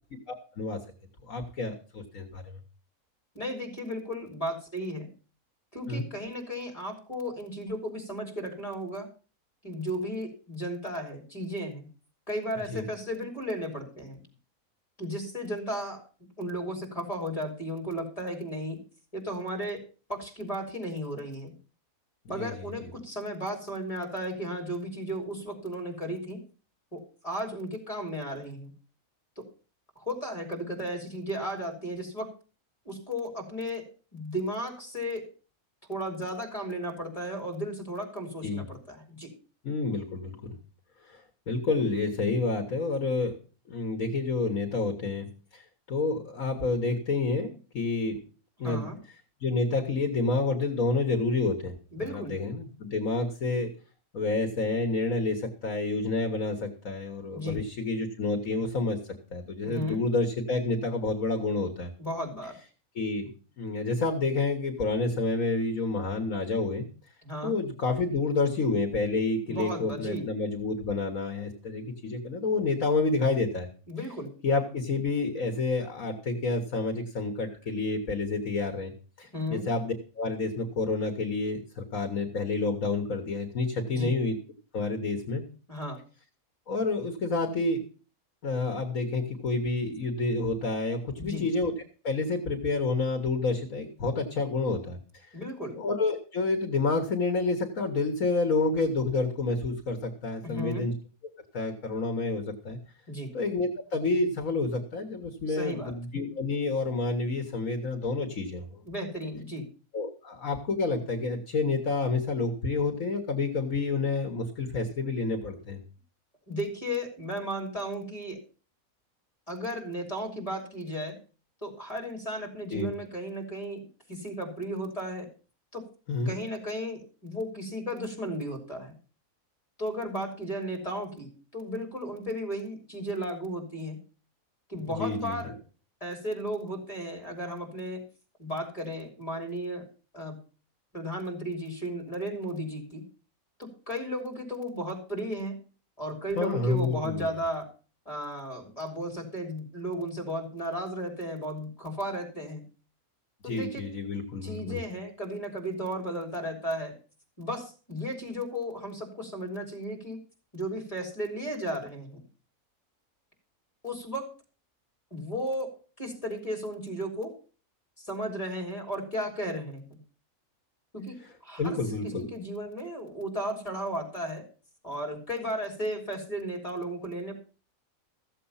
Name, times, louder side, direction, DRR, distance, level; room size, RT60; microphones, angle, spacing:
voice 1, 0.3-0.8 1.3-2.6 5.9-6.1 12.7-12.8 22.3-22.9 38.4-38.7 39.6-40.4 41.0-43.3 43.7-45.3 45.5-48.2 48.6-48.9 49.4-51.7 52.0-53.7 54.1-59.0 59.3-61.9 62.9-63.3 63.6-66.9 67.4-73.7 74.4-78.9 79.2-84.4 84.7-85.4 86.7-87.8 88.4-91.7 92.0-95.3 95.8-100.9 101.5-102.8 103.3-108.8 109.9-115.8 122.7-122.9 126.1-126.4 135.0-135.5 146.3-147.3 153.4-154.8 171.6-172.3, left 3 dB, 65° left, 4 dB, 1.8 m, -29 dB
voice 2, 3.3-5.1 5.7-9.1 9.6-11.9 12.3-14.2 15.0-16.0 16.4-18.8 19.1-19.8 20.1-21.5 22.3-26.4 26.9-28.7 29.4-29.5 30.0-32.3 32.8-33.8 34.1-35.3 35.9-39.3 48.6-49.0 51.9-52.4 57.3-57.6 59.6-60.0 62.0-62.6 67.2-67.5 69.5-70.2 73.9-74.3 79.3-79.6 83.9-84.1 85.7-86.0 91.2-91.5 95.3-95.8 100.4-100.9 103.1-103.3 105.5-105.9 108.9-109.6 116.5-118.4 119.5-121.2 121.6-125.3 125.7-125.8 126.3-128.9 129.8-134.0 134.7-135.5 136.0-138.0 138.4-139.9 140.1-140.4 140.9-143.0 143.6-145.6 146.0-147.7 148.1-152.6 153.4-153.8 154.4-156.9 157.4-160.2 160.5-162.2 163.8-164.3 165.1-165.7 166.0-167.3 168.0-169.8 170.9-171.2 171.4-171.8 172.0-174.4 174.8-177.3, equal, 25° left, 0 dB, 4.1 m, -34 dB
15.0 x 7.7 x 5.6 m, 0.37 s
omnidirectional pair, 1.5 m